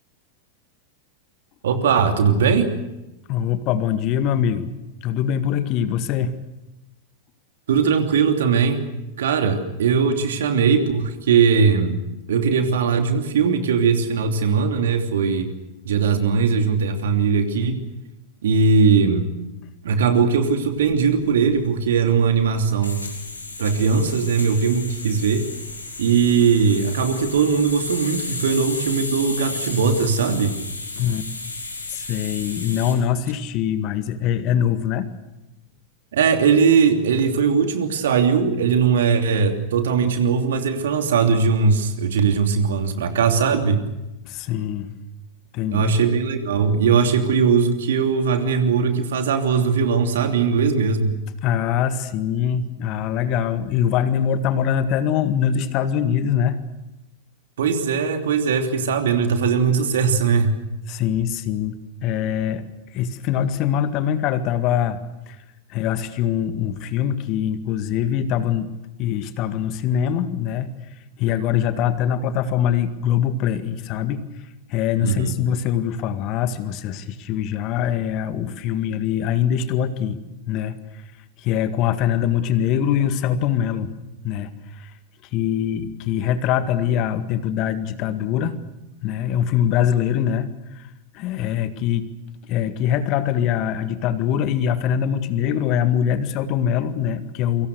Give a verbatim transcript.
Opa, tudo bem? Opa, bom dia, meu amigo. Tudo bem por aqui? E você? Tudo tranquilo também. Cara, eu te chamei porque eu queria falar de um filme que eu vi esse final de semana, né? Foi Dia das Mães, eu juntei a família aqui e acabou que eu fui surpreendido por ele, porque era uma animação para crianças, né? Meu primo que quis ver. E acabou que todo mundo gostou muito, que foi o novo filme do Gato de Botas, sabe? Hum, sei. Não, não assisti, mas é, é novo, né? É, ele, ele foi o último que saiu, ele não é, é totalmente novo, mas ele foi lançado de uns, eu diria de uns cinco anos pra cá, sabe? Sim, Eu entendi. achei bem legal. E eu achei curioso que o Wagner Moura que faz a voz do vilão, sabe? Em inglês mesmo. Ah, sim. Ah, legal. E o Wagner Moura tá morando até no, nos Estados Unidos, né? Pois é, pois é, fiquei sabendo, ele tá fazendo muito sucesso, né? Sim, sim. É, esse final de semana também, cara, eu tava. Eu assisti um, um filme que, inclusive, tava, estava no cinema, né? E agora já tá até na plataforma ali Globoplay, sabe? É, não sei se Uhum. você ouviu falar, se você assistiu já, é o filme ali Ainda Estou Aqui, né? Que é com a Fernanda Montenegro e o Selton Mello, né? Que, que retrata ali a- o tempo da ditadura, né? É um filme brasileiro, né? É, que, é, que retrata ali a, a ditadura e a Fernanda Montenegro é a mulher do Selton Mello, né? Que é o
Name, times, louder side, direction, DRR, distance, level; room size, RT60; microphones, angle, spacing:
voice 1, 1.6-2.7 7.7-8.9 9.2-12.0 12.3-15.5 15.8-17.8 18.4-19.3 19.8-23.0 23.6-25.5 26.0-30.5 36.1-43.8 45.7-51.1 57.6-60.6 75.0-75.4, right 5 dB, 60° right, 6 dB, 3.0 m, -19 dB
voice 2, 3.3-4.7 5.0-6.4 31.0-31.3 31.9-35.1 44.2-44.9 45.5-45.9 51.4-56.6 60.9-62.7 62.9-65.0 65.3-65.4 65.7-68.7 69.0-70.8 71.2-74.3 74.7-80.2 80.5-81.0 81.4-83.9 84.2-84.9 85.3-88.6 89.0-90.9 91.1-92.1 92.4-97.7, left 9 dB, 40° left, 11 dB, 1.9 m, -23 dB
sound 1, 20.6-33.0, left 3 dB, 85° left, 6.1 m, -34 dB
28.5 x 24.5 x 6.7 m, 0.96 s
figure-of-eight pair, 90°, 0 cm